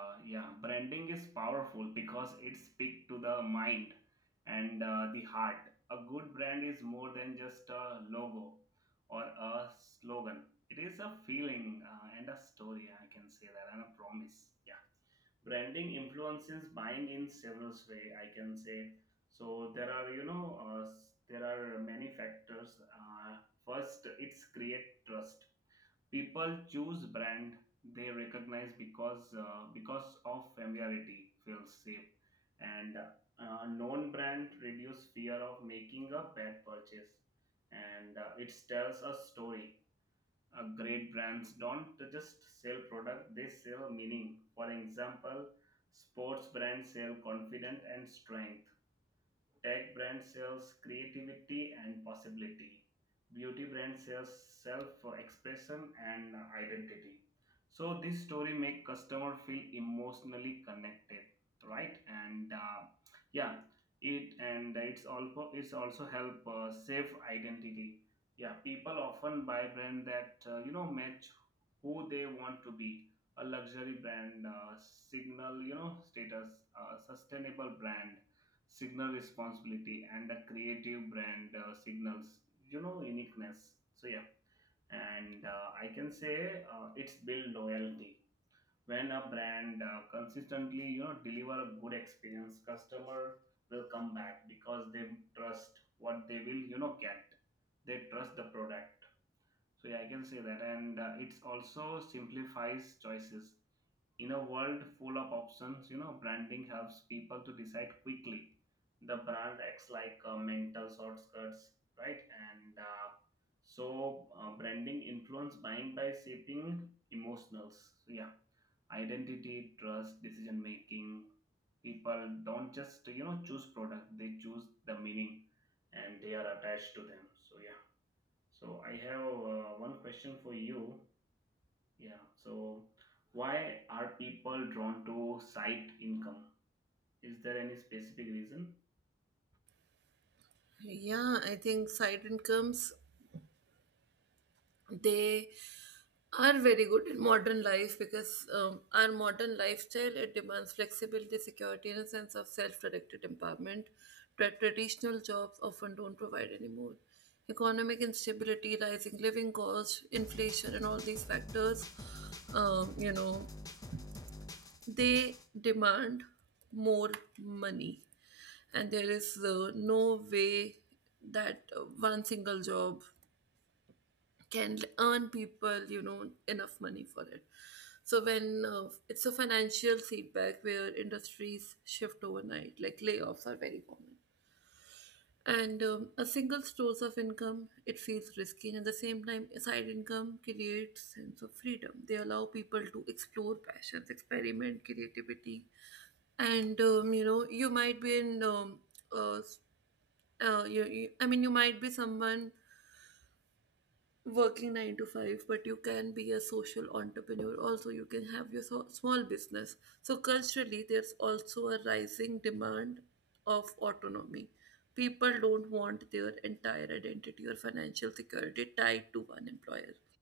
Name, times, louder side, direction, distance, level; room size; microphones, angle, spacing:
voice 1, 0.0-4.0 4.5-8.6 9.1-14.4 14.7-14.9 15.4-19.0 19.3-25.4 25.7-32.1 32.6-37.1 37.7-39.8 40.5-45.5 45.9-48.6 49.6-52.8 53.3-57.2 57.7-61.3 61.6-63.7 64.0-68.0 68.4-71.4 71.8-73.1 73.4-78.2 78.7-82.4 82.6-83.7 84.0-84.3 84.9-88.1 88.9-93.4 93.7-95.7 96.0-97.3 97.8-99.1 99.8-103.5 104.2-108.5 109.0-111.7 112.0-113.2 113.7-118.4 118.9-121.3 121.8-125.5 125.9-127.9 128.6-131.1 132.0-136.5 137.2-138.8, right 2 dB, 20° right, 1.2 m, -44 dB
voice 2, 140.8-143.0 143.3-143.4 144.9-146.0 146.3-153.8 154.2-157.0 157.5-163.5 163.9-164.1 164.9-166.3 166.7-168.0 168.3-170.8 171.2-173.0 174.5-184.1 184.9-185.1 185.5-193.0 193.3-196.1 196.4-198.8 199.1-199.6 200.4-202.5 204.3-209.7 210.0-213.0 213.5-214.5 215.0-219.9, right 5 dB, 65° right, 0.5 m, -35 dB
sound 1, 160.2-165.5, left 1 dB, 20° left, 1.1 m, -48 dB
14.5 x 5.6 x 7.8 m
head